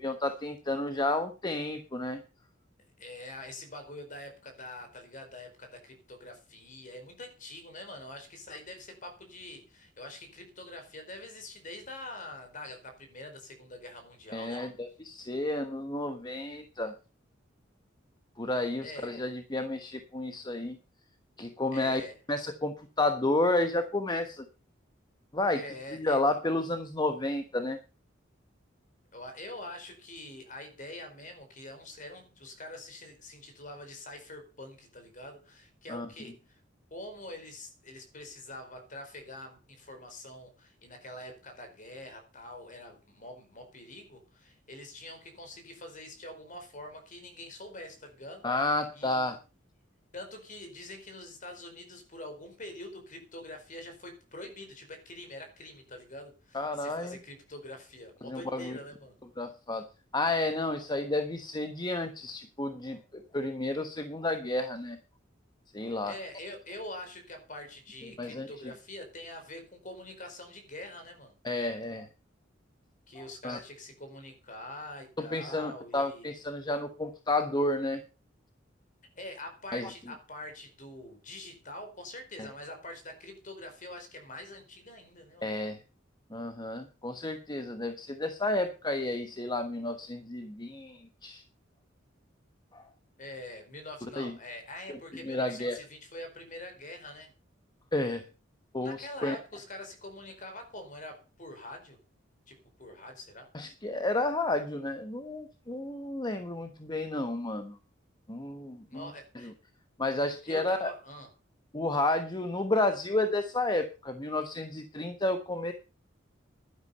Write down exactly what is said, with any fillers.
avião tá tentando já há um tempo, né? É, esse bagulho da época da, tá ligado? Da época da criptografia, é muito antigo, né, mano? Eu acho que isso aí deve ser papo de... Eu acho que criptografia deve existir desde a da, da Primeira, da Segunda Guerra Mundial, é, né? Deve ser, anos noventa. Por aí, os é. caras já deviam mexer com isso aí. Que come... é. Aí começa computador, aí já começa. Vai, é. que lá pelos anos noventa, né? Eu, eu acho que a ideia mesmo, que é um, eram, os caras se, se intitulavam de cypherpunk, tá ligado? Que é uhum. o quê? Como eles, eles precisavam trafegar informação, e naquela época da guerra tal, era mó, mó perigo, eles tinham que conseguir fazer isso de alguma forma que ninguém soubesse, tá ligado? Ah, tá. E, tanto que dizem que nos Estados Unidos, por algum período, criptografia já foi proibido, tipo, é crime, era crime, tá ligado? Caralho. Você fazer criptografia. Uma doideira, né, mano? Ah, é, não, isso aí deve ser de antes, tipo, de Primeira ou Segunda Guerra, né? Sei lá. É, eu, eu acho que a parte de Mas criptografia antes... tem a ver com comunicação de guerra, né, mano? É, é. Que os caras ah. tinham que se comunicar e Tô tal. Pensando, eu tava e... pensando já no computador, né? É, a parte, a parte do digital, com certeza, é. mas a parte da criptografia eu acho que é mais antiga ainda, né? É, uhum, com certeza, deve ser dessa época aí, aí, sei lá, mil novecentos e vinte. É, mil novecentos, não, é, ah, é porque mil novecentos e vinte foi a Primeira Guerra, né? É. Naquela foi... época os caras se comunicavam como? Era por rádio? Tipo, por rádio, será? Acho que era rádio, né? Não, não lembro muito bem não, mano. Hum, não, é... Mas acho que era hum. o rádio no Brasil é dessa época, mil novecentos e trinta é o começo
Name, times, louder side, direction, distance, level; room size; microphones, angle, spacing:
voice 1, 0.0-2.2 14.3-16.9 18.4-20.8 21.4-22.0 22.3-24.4 25.3-27.8 35.9-36.1 48.4-49.4 56.5-57.2 58.2-58.8 59.4-59.8 60.1-65.0 65.7-66.1 68.0-68.5 71.4-72.1 73.2-73.6 75.2-78.0 79.7-79.9 82.4-82.5 85.4-85.8 86.3-91.4 92.7-92.8 94.2-94.3 94.9-95.0 95.2-95.8 97.9-98.3 98.7-99.4 103.5-107.8 108.3-109.0 109.4-109.5 110.0-110.9 111.7-115.7, left 2 dB, 20° left, 1.2 m, -31 dB
voice 2, 3.0-14.8 18.8-19.1 21.7-22.2 25.5-26.2 29.1-36.6 36.9-49.4 50.1-59.2 65.9-71.4 73.1-76.4 79.2-85.5 93.2-97.3 98.8-102.0 102.5-103.5 108.9-109.5 110.5-111.3, left 1 dB, 45° left, 4.7 m, -45 dB
11.5 x 11.0 x 5.6 m
head